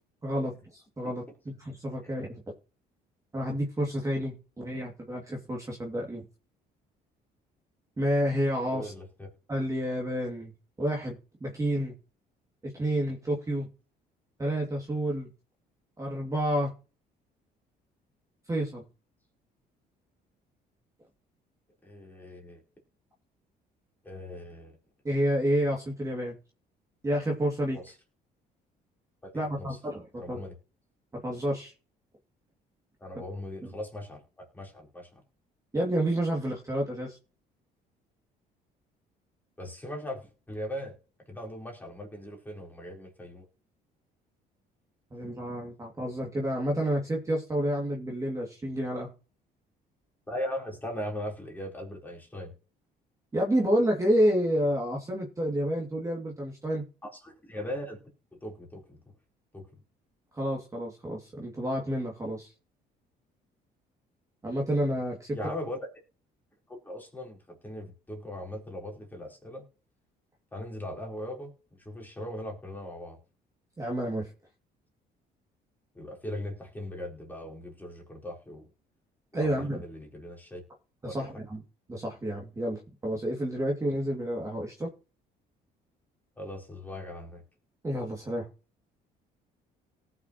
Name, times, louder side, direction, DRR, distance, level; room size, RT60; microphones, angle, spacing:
voice 1, 0.2-2.4 3.3-6.2 8.0-8.9 9.5-10.5 10.8-11.9 12.6-13.7 14.4-15.3 16.0-16.7 18.5-18.8 25.0-26.3 27.0-27.8 29.3-30.4 31.2-31.7 33.6-33.7 35.7-37.2 45.1-49.1 53.3-56.8 60.3-62.5 64.4-65.4 73.8-74.3 79.3-79.8 81.0-81.6 81.9-84.9 87.8-88.5, equal, 20° right, -1 dB, 2.6 m, -29 dB
voice 2, 8.7-9.3 21.8-22.6 24.0-24.8 27.7-27.9 29.2-29.3 29.6-29.8 30.1-30.5 33.0-35.2 39.6-40.9 41.3-43.4 50.3-52.5 57.0-58.0 58.4-59.0 59.5-59.7 65.3-65.8 66.7-69.6 70.5-71.5 71.8-73.2 75.9-78.7 79.3-80.6 81.0-81.3 86.4-87.4, left 1 dB, 10° left, 0 dB, 4.1 m, -39 dB
18.5 x 6.2 x 3.1 m, 0.35 s
cardioid pair, 110°, 17 cm